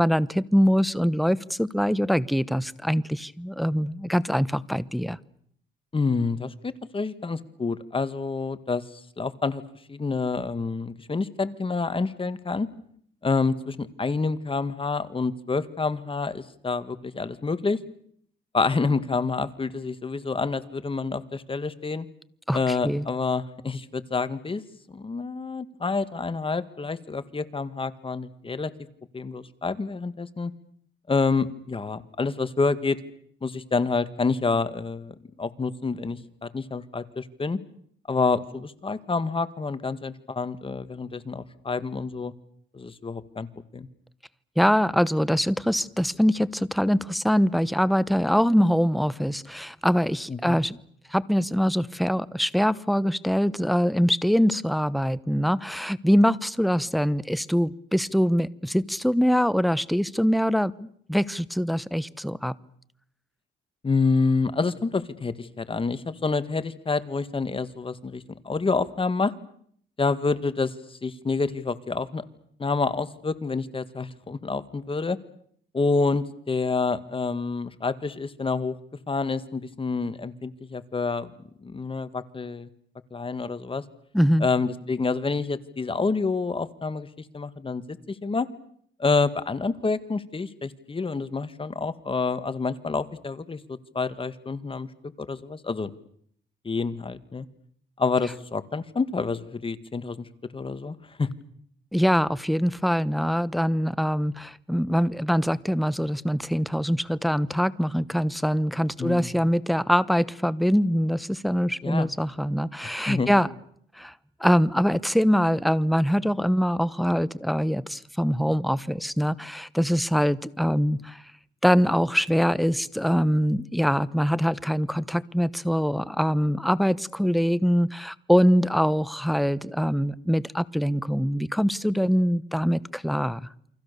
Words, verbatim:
man dann tippen muss und läuft zugleich oder geht das eigentlich, ähm, ganz einfach bei dir? Hm, das geht tatsächlich ganz gut. Also, das Laufband hat verschiedene, ähm, Geschwindigkeiten, die man da einstellen kann. Ähm, zwischen einem Kilometer pro Stunde und zwölf Kilometer pro Stunde ist da wirklich alles möglich. Bei einem Kilometer pro Stunde fühlt es sich sowieso an, als würde man auf der Stelle stehen. Äh, Okay. aber ich würde sagen, bis, na, drei, drei Komma fünf, vielleicht sogar vier Kilometer pro Stunde kann man relativ problemlos schreiben währenddessen. Ähm, ja, alles, was höher geht, muss ich dann halt kann ich ja, äh, auch nutzen, wenn ich grad nicht am Schreibtisch bin. Aber so bis drei Kilometer pro Stunde kann man ganz entspannt, äh, währenddessen auch schreiben und so. Das ist überhaupt kein Problem. Ja, also das interess das finde ich jetzt total interessant, weil ich arbeite ja auch im Homeoffice, aber ich, Mhm. äh, sch habe mir das immer so ver schwer vorgestellt, äh, im Stehen zu arbeiten, ne? Wie machst du das denn? Ist du bist du me sitzt du mehr oder stehst du mehr oder wechselst du das echt so ab? Hm, also, es kommt auf die Tätigkeit an. Ich habe so eine Tätigkeit, wo ich dann eher so was in Richtung Audioaufnahmen mache. Da würde das sich negativ auf die Aufna Nahme auswirken, wenn ich da jetzt halt rumlaufen würde. Und der, ähm, Schreibtisch ist, wenn er hochgefahren ist, ein bisschen empfindlicher für, ne, Wackel Wackeleien oder sowas. Mhm. Ähm, deswegen also, wenn ich jetzt diese Audioaufnahmegeschichte mache, dann sitze ich immer. Äh, bei anderen Projekten stehe ich recht viel und das mache ich schon auch. Äh, also, manchmal laufe ich da wirklich so zwei drei Stunden am Stück oder sowas. Also, gehen halt, ne? Aber das sorgt dann schon teilweise für die zehntausend Schritte oder so. Ja, auf jeden Fall, ne? Dann, ähm, man man sagt ja immer so, dass man zehntausend Schritte am Tag machen kannst, dann kannst du das ja Mhm. mit der Arbeit verbinden. Das ist ja 'ne schöne Ja. Sache, ne? Ja, ähm, aber erzähl mal, ähm, man hört doch immer auch halt, äh, jetzt vom Homeoffice, ne, dass es halt, ähm, dann auch schwer ist, ähm, ja, man hat halt keinen Kontakt mehr zu, ähm, Arbeitskollegen und auch halt, ähm, mit Ablenkungen. Wie kommst du denn damit klar?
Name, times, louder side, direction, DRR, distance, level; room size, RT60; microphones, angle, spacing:
voice 1, 0.0-5.2 22.5-23.1 44.6-50.8 51.1-62.5 84.1-84.5 101.9-113.5 113.9-114.1 114.4-121.2 121.6-133.4, equal, ahead, 17 dB, 1.0 m, -23 dB
voice 2, 5.9-9.6 9.9-12.7 13.2-17.8 18.5-22.1 22.5-24.6 24.9-28.7 29.1-30.5 31.1-33.0 33.4-37.6 38.1-42.3 42.7-43.5 43.7-43.9 50.3-50.6 63.8-69.3 70.0-72.2 72.6-75.2 75.7-78.8 79.1-81.3 81.6-82.7 83.1-83.8 84.4-87.1 87.3-88.5 89.0-95.9 96.6-97.5 98.0-100.3 100.5-101.3 109.0-109.3 111.8-112.1 113.1-113.3, left 4 dB, 25° left, 12 dB, 1.9 m, -28 dB
29.0 x 24.0 x 6.9 m, 0.66 s
cardioid pair, 90°, 20 cm